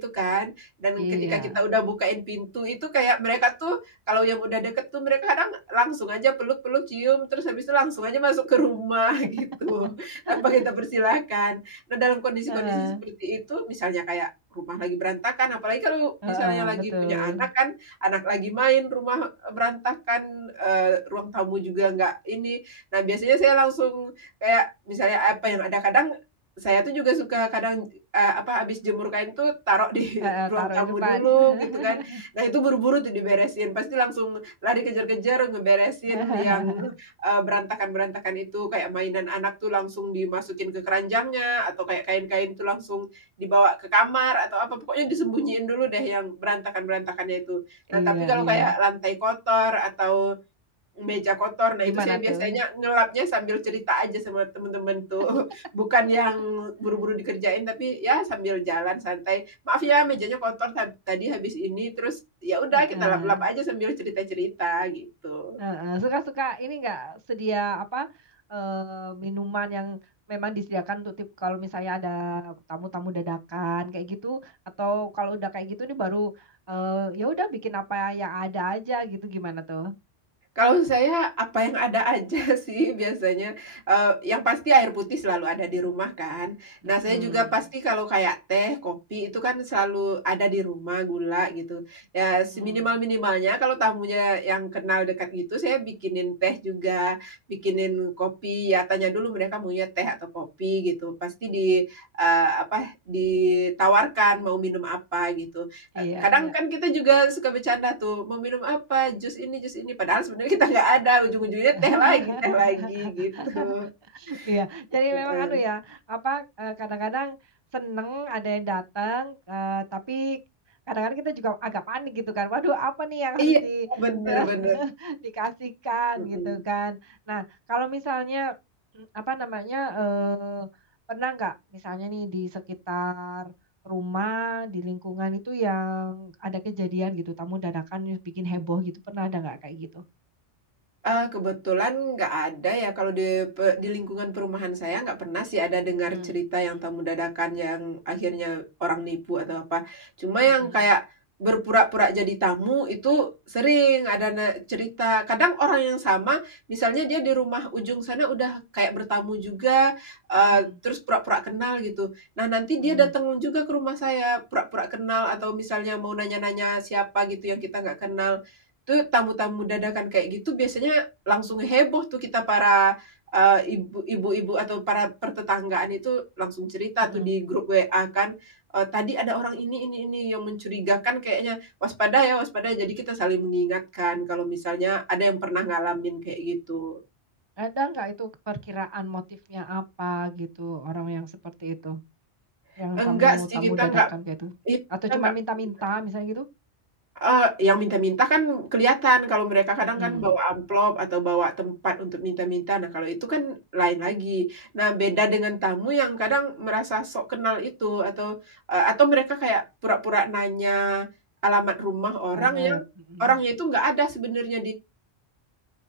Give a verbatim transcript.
Itu kan, dan ketika kita Iya. udah bukain pintu itu kayak mereka tuh kalau yang udah deket tuh mereka kadang langsung aja peluk-peluk, cium, terus habis itu langsung aja masuk ke rumah gitu, tanpa kita persilahkan. Nah, dalam kondisi-kondisi Heeh. seperti itu misalnya kayak rumah lagi berantakan, apalagi kalau misalnya Heeh, lagi punya betul. anak kan, anak lagi main, rumah, eee, berantakan, eee, ruang tamu juga nggak ini. Nah, biasanya saya langsung kayak misalnya apa yang ada kadang saya tuh juga suka kadang, eee, apa, habis jemur kain tuh taruh di Heeh, ruang taruh di tamu depan. dulu gitu kan. Nah, itu buru-buru tuh diberesin, pasti langsung lari kejar-kejar ngeberesin yang, eee, berantakan-berantakan itu, kayak mainan anak tuh langsung dimasukin ke keranjangnya, atau kayak kain-kain tuh langsung dibawa ke kamar atau apa, pokoknya disembunyiin dulu deh yang berantakan-berantakannya itu. Nah, tapi Iya kalau iya. kayak lantai kotor atau meja kotor, nah itu saya Gimana tuh? biasanya ngelapnya sambil cerita aja sama temen-temen tuh, bukan yang buru-buru dikerjain, tapi ya sambil jalan santai, "Maaf ya mejanya kotor tad tadi habis ini," terus ya udah kita lap-lap Heeh. aja sambil cerita-cerita gitu. Heeh, suka-suka ini nggak, sedia apa, eee, minuman yang memang disediakan untuk tip kalau misalnya ada tamu-tamu dadakan kayak gitu, atau kalau udah kayak gitu nih baru, eee, ya udah bikin apa yang ada aja gitu, gimana tuh? Kalau saya apa yang ada aja sih biasanya, eee, yang pasti air putih selalu ada di rumah kan. Nah, saya juga Mhm. pasti kalau kayak teh, kopi itu kan selalu ada di rumah, gula gitu. Ya Mhm. seminimal-minimalnya kalau tamunya yang kenal dekat gitu, saya bikinin teh juga, bikinin kopi, ya tanya dulu mereka maunya teh atau kopi gitu. Pasti di, eee, apa, ditawarkan mau minum apa gitu. Eee, Iya kadang iya. kan kita juga suka bercanda tuh, "Mau minum apa? Jus ini jus ini," padahal sebenarnya kita nggak ada, ujung-ujungnya teh lagi teh lagi, gitu. Iya, jadi memang anu Heeh. ya, apa, eee, kadang-kadang seneng ada yang datang, eee, tapi kadang-kadang kita juga agak panik gitu kan, "Waduh apa nih yang harus Iya, di bener bener. dikasihkan?" Gitu Mhm. kan. Nah, kalau misalnya, mmm, apa namanya, eee, pernah nggak misalnya nih di sekitar rumah, di lingkungan itu yang ada kejadian gitu, tamu dadakan yang bikin heboh gitu, pernah ada nggak kayak gitu? Eee, kebetulan nggak ada ya kalau di pe di lingkungan perumahan saya nggak pernah sih ada dengar Mmm. cerita yang tamu dadakan yang akhirnya orang nipu atau apa. Cuma yang Mhm. kayak berpura-pura jadi tamu itu sering ada na cerita. Kadang orang yang sama, misalnya dia di rumah ujung sana udah kayak bertamu juga, eee, Mhm. terus pura-pura kenal gitu. Nah, nanti dia Mhm. datang juga ke rumah saya, pura-pura kenal atau misalnya mau nanya-nanya siapa gitu yang kita nggak kenal. Tuh tamu-tamu dadakan kayak gitu biasanya langsung heboh tuh kita para, eee, ibu ibu-ibu atau para pertetanggaan itu langsung cerita tuh Mhm. di grup W-A kan, eee, "Tadi ada orang ini ini ini yang mencurigakan kayaknya, waspada ya waspada." Jadi kita saling mengingatkan kalau misalnya ada yang pernah ngalamin kayak gitu. Ada nggak itu perkiraan motifnya apa gitu, orang yang seperti itu? Yang Enggak sih tamu-tamu kita nggak dadakan kayak itu? iya Atau kita cuman nggak minta-minta misalnya gitu? Eee, yang minta-minta kan kelihatan kalau mereka kadang kan Mhm. bawa amplop atau bawa tempat untuk minta-minta. Nah, kalau itu kan lain lagi. Nah, beda dengan tamu yang kadang merasa sok kenal itu atau, eee, atau mereka kayak pura-pura nanya alamat rumah orang yang Alamat, mhm. orangnya itu nggak ada sebenarnya di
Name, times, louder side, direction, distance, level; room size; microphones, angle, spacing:
voice 1, 0.0-3.8 4.1-12.9 13.2-14.3 14.6-26.2 26.6-27.9 28.1-36.9 37.2-43.1 43.4-47.6 47.9-50.4 51.0-65.6 80.6-113.9 114.3-114.5 115.1-115.6 123.4-123.6 123.9-124.8 126.2-126.6 141.0-151.1 151.4-168.4 168.9-173.0 173.3-178.3 178.7-187.0 192.9-194.1 194.7-194.8 195.1-195.3 197.2-208.4 208.7-211.1 211.4-212.8 213.2-214.7, right 3 dB, 60° right, 2.6 m, -24 dB
voice 2, 1.0-1.6 10.3-10.4 12.5-13.0 16.2-17.5 30.2-32.2 36.1-36.9 47.9-48.7 51.8-52.6 62.7-63.4 65.6-68.1 68.5-70.0 70.3-74.5 74.8-80.0 86.8-87.5 92.5-92.9 105.9-106.5 111.8-117.4 117.7-120.4 120.9-123.9 124.3-128.5 128.9-130.7 131.1-132.6 132.9-133.5 133.8-140.0 146.1-146.3 146.7-146.8 150.6-150.7 160.5-160.7 162.8-163.1 177.0-177.3 187.6-192.0 192.8-194.5 194.9-196.5 199.9-200.3 212.3-212.8 213.1-213.3, right 2 dB, 25° right, 1.0 m, -29 dB
10.5 x 9.0 x 3.0 m
omnidirectional pair, 1.2 m